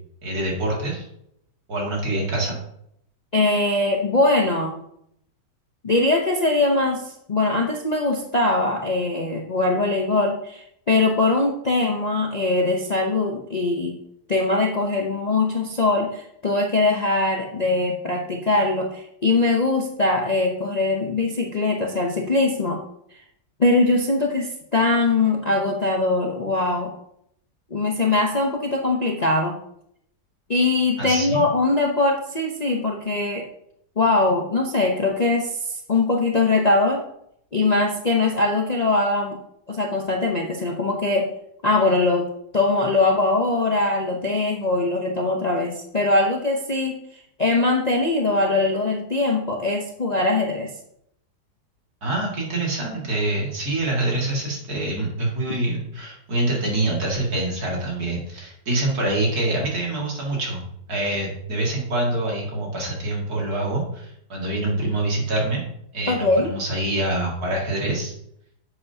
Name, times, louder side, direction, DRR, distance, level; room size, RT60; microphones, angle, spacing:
voice 1, 0.2-1.0 1.7-2.5 31.0-31.4 52.0-65.6 65.9-68.1, right 2 dB, 65° right, -2 dB, 2.7 m, -25 dB
voice 2, 3.3-4.8 5.8-14.0 14.3-22.8 23.1-23.2 23.6-26.9 27.7-29.6 30.5-33.4 34.0-37.0 37.5-39.4 39.7-41.3 41.6-42.3 42.5-46.9 47.4-50.7 66.1-66.5, left 2 dB, 35° left, 0 dB, 0.7 m, -21 dB
9.8 x 7.5 x 2.8 m, 0.73 s
omnidirectional pair, 1.8 m